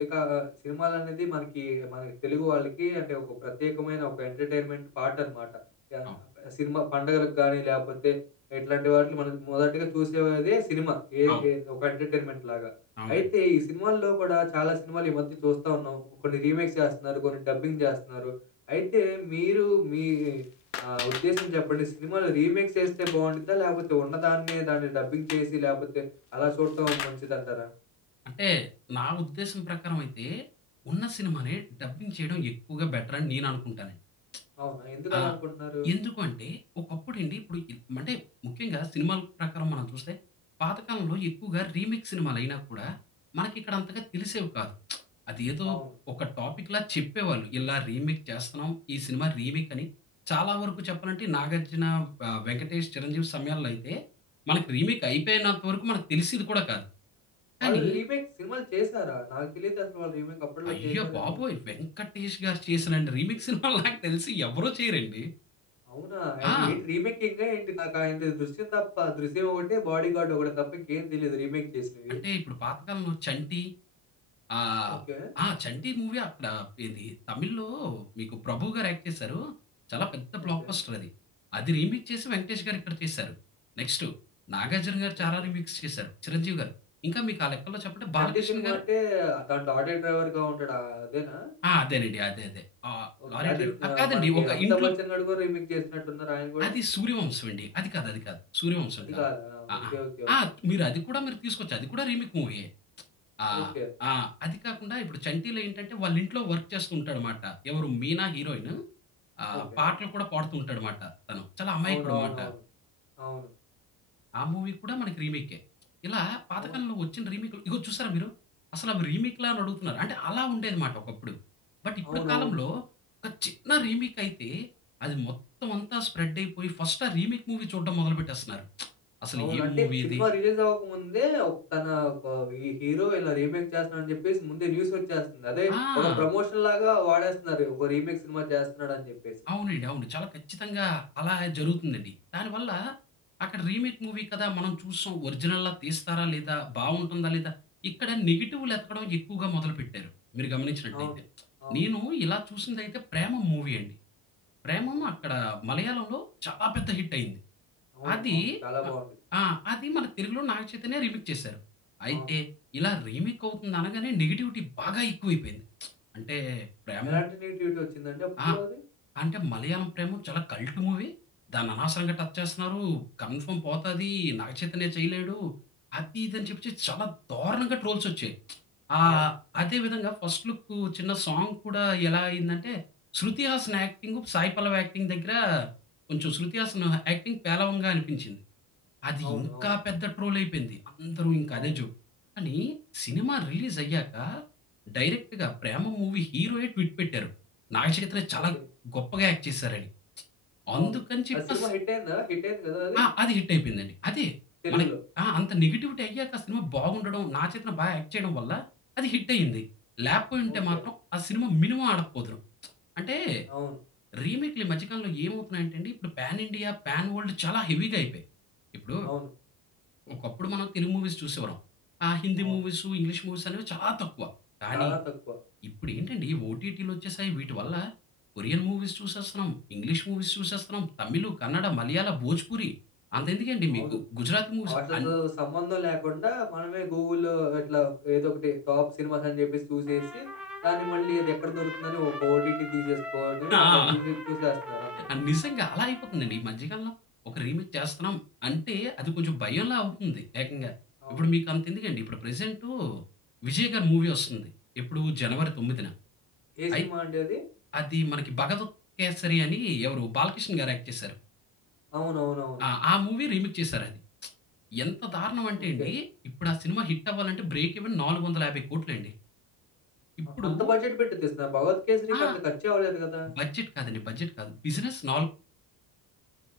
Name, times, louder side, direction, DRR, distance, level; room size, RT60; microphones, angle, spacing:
voice 1, 0.0-5.5 5.9-8.2 8.5-12.7 13.1-18.3 18.7-20.4 20.8-26.0 26.3-27.7 34.6-35.9 45.6-45.9 57.6-61.4 65.9-72.2 74.9-75.3 80.6-80.8 88.2-91.5 93.2-96.7 99.1-100.3 103.5-103.9 109.5-109.9 111.8-112.5 113.2-113.5 116.6-116.8 122.0-122.6 129.3-139.3 150.9-151.1 151.6-151.8 158.0-159.1 162.1-162.3 167.0-168.8 179.0-179.2 189.2-189.7 191.5-191.7 200.7-200.9 201.3-203.0 204.6-205.0 210.5-210.8 213.5-213.7 219.0-219.3 222.4-222.6 224.7-225.0 225.3-225.4 233.7-234.0 234.7-240.3 240.6-245.1 251.0-251.2 256.6-257.4 261.9-262.6 265.8-265.9 270.4-273.3, left 6 dB, 45° left, 0 dB, 3.3 m, -29 dB
sound 1, 20.0-22.0 22.3-23.4 23.8-23.9 24.2-24.6 25.1-25.6 26.3-27.3, left 11 dB, 70° left, 1.0 m, -37 dB
voice 2, 28.4-30.4 30.8-33.9 35.1-35.3 35.8-36.6 36.9-40.1 40.6-42.9 43.3-45.0 45.3-45.8 46.1-49.9 50.3-54.0 54.5-56.8 57.6-58.0 60.6-65.3 66.4-66.8 72.1-73.7 74.5-75.0 75.3-79.5 79.9-81.1 81.5-83.3 83.8-84.1 84.5-86.7 87.0-88.8 91.6-94.9 96.6-99.2 99.7-99.9 100.3-102.7 103.4-103.7 104.0-108.8 109.4-112.5 114.3-115.6 116.0-118.3 118.7-121.4 121.8-122.8 123.2-124.7 125.0-125.3 125.6-128.6 129.2-130.3 135.7-136.2 139.5-142.9 143.4-147.5 147.8-150.1 150.3-151.1 151.7-153.9 154.6-157.4 158.0-158.6 159.3-161.6 162.0-162.5 162.7-165.9 166.1-167.2 168.4-168.6 169.1-171.1 171.5-175.5 175.9-178.3 178.9-182.8 183.1-185.7 186.1-188.4 189.0-191.9 192.4-194.4 194.9-197.3 197.7-198.5 198.9-199.9 200.7-201.7 202.9-204.3 204.7-204.9 205.2-208.6 209.0-209.6 210.0-212.4 213.0-213.4 214.1-218.1 218.9-219.1 220.1-221.5 222.0-224.3 224.6-225.0 225.6-227.9 228.4-232.7 233.1-235.1 243.5-244.0 245.1-246.9 247.2-250.7 251.1-253.0 253.4-254.5 254.8-255.9 256.7-256.9 257.7-258.7 259.0-261.1 262.6-263.9 264.2-264.3 264.7-266.0 266.4-269.1 270.2-270.7 272.1-272.3 273.4-275.2, left 4 dB, 25° left, 4 dB, 1.6 m, -30 dB
Trumpet, 239.9-246.5, equal, ahead, 0.9 m, -40 dB
9.5 x 4.3 x 3.4 m, 0.31 s
cardioid pair, 150°, 41 cm